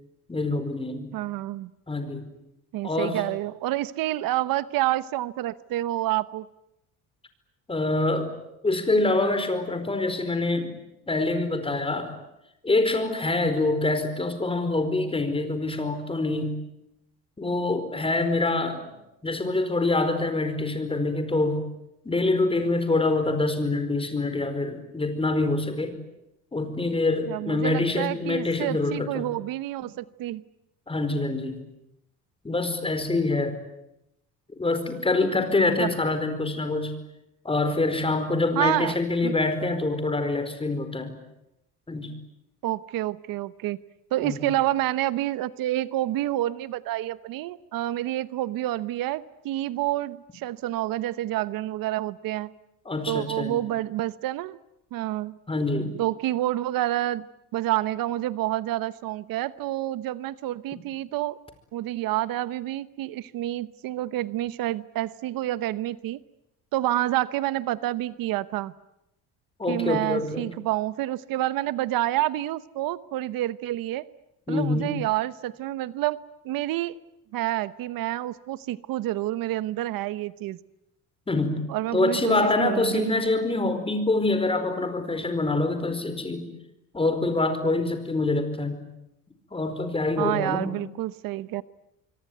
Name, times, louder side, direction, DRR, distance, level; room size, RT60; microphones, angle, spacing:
voice 1, 0.3-1.1 1.9-2.3 2.8-3.2 7.7-8.3 8.6-10.7 11.1-12.1 12.6-16.6 17.4-18.9 19.2-21.6 22.0-26.0 26.5-29.3 30.9-31.6 32.4-33.6 34.6-37.0 37.4-41.1 41.9-42.2 44.2-44.5 52.8-53.6 55.5-55.9 69.6-70.5 74.5-75.0 81.3-81.6 81.9-86.4 86.9-88.8 89.5-90.8, left 2 dB, 15° left, 9 dB, 4.7 m, -25 dB
voice 2, 1.1-1.7 2.7-6.5 27.3-30.4 35.8-35.9 38.5-39.0 39.2-39.3 42.6-43.8 44.1-52.5 53.1-54.6 54.9-55.4 56.0-61.4 61.7-66.2 66.7-68.7 69.7-74.1 74.5-76.2 76.4-76.9 77.3-80.6 81.7-82.3 82.6-83.2 90.2-91.6, right 15 dB, 75° right, 16 dB, 1.0 m, -28 dB
25.5 x 24.5 x 9.4 m, 0.87 s
cardioid pair, 125°, 35 cm